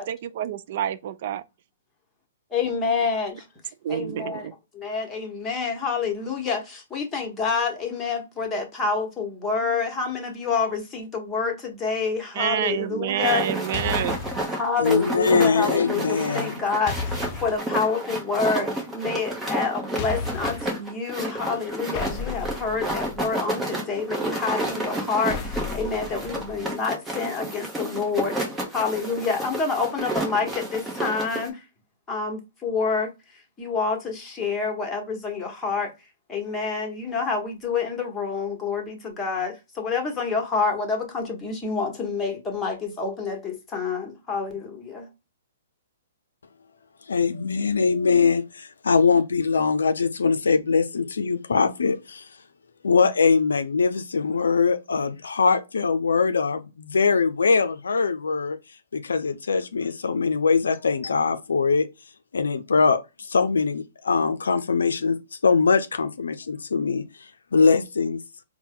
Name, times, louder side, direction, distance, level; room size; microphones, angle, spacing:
voice 1, 0.0-1.4 3.8-4.5 12.3-14.2, right 11 dB, 50° right, 0.3 m, -28 dB
voice 2, 2.5-3.4 3.9-4.5 4.7-13.5 14.6-28.4 28.7-31.6 32.1-33.1 33.6-35.9 36.3-45.1, left 5 dB, 15° left, 1.4 m, -28 dB
sound 1, 13.2-31.5, right 1 dB, 10° right, 1.0 m, -31 dB
sound 2, 13.7-14.4 16.9-17.6 20.0-20.7 21.9-23.4 25.3-26.7, left 5 dB, 35° left, 0.6 m, -33 dB
voice 3, 14.8-16.6 47.1-52.3 52.8-58.6 58.9-61.9 62.3-68.2, left 5 dB, 80° left, 0.5 m, -22 dB
4.3 x 2.2 x 3.6 m
hypercardioid pair, 125°, 0 cm